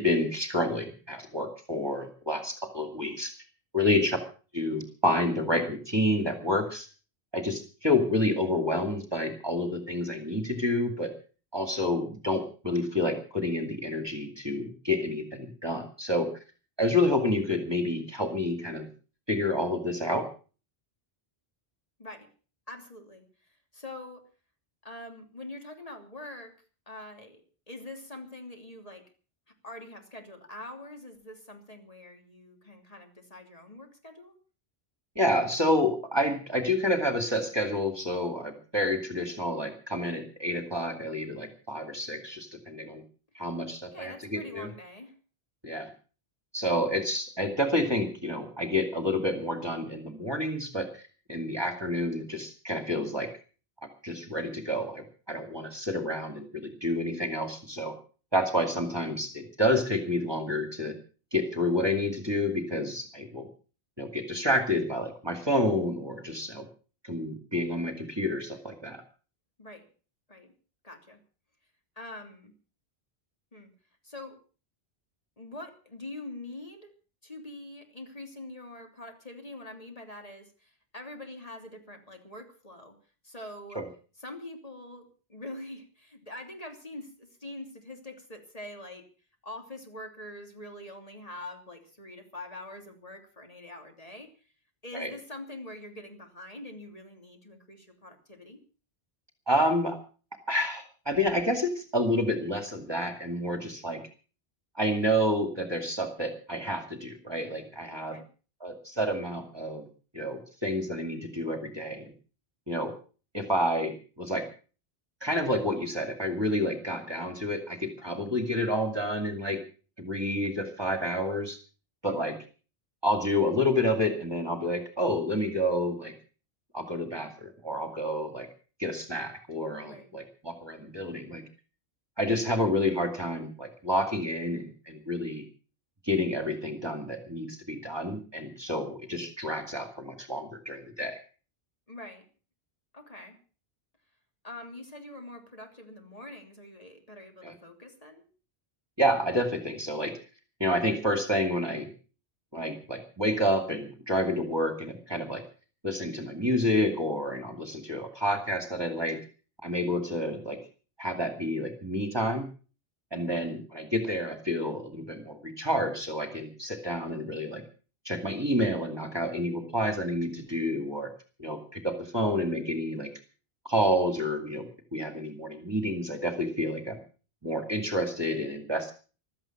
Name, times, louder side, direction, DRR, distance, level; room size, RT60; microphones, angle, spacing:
voice 1, 0.0-3.3 3.7-4.2 4.5-6.9 7.3-11.1 11.5-16.3 16.8-18.9 19.3-20.3 35.2-43.0 43.3-44.7 45.6-45.9 46.5-51.0 51.3-53.3 54.0-57.9 58.3-61.0 61.3-63.5 64.0-66.7 67.0-69.0 83.7-83.9 94.9-95.1 99.5-100.0 100.5-104.0 104.8-108.2 108.6-109.9 110.1-112.1 112.7-112.9 113.3-114.5 115.2-119.6 120.0-121.6 122.0-122.4 123.0-126.1 126.7-128.5 128.8-131.4 132.2-135.4 136.0-141.2 147.4-147.5 149.0-150.1 150.6-151.9 152.5-155.4 155.8-159.2 159.6-160.6 161.0-162.5 163.1-167.6 168.1-171.1 171.4-173.1 173.7-177.0 177.4-178.9, left 1 dB, 25° right, 6 dB, 2.3 m, -29 dB
voice 2, 22.7-23.3 23.7-24.2 24.8-26.5 26.9-29.0 29.6-34.3 43.9-45.1 69.6-69.8 70.3-70.5 70.8-71.2 72.0-72.5 73.5-73.7 74.0-74.4 75.4-76.9 77.2-82.9 83.2-83.8 84.2-89.0 89.4-94.3 94.8-98.6 108.1-108.3 122.1-122.3 129.9-130.1 141.9-142.2 142.9-143.4 144.4-148.2 163.1-163.5, left 1 dB, 35° left, 4 dB, 3.1 m, -44 dB
15.5 x 13.0 x 5.9 m, 0.38 s
omnidirectional pair, 1.1 m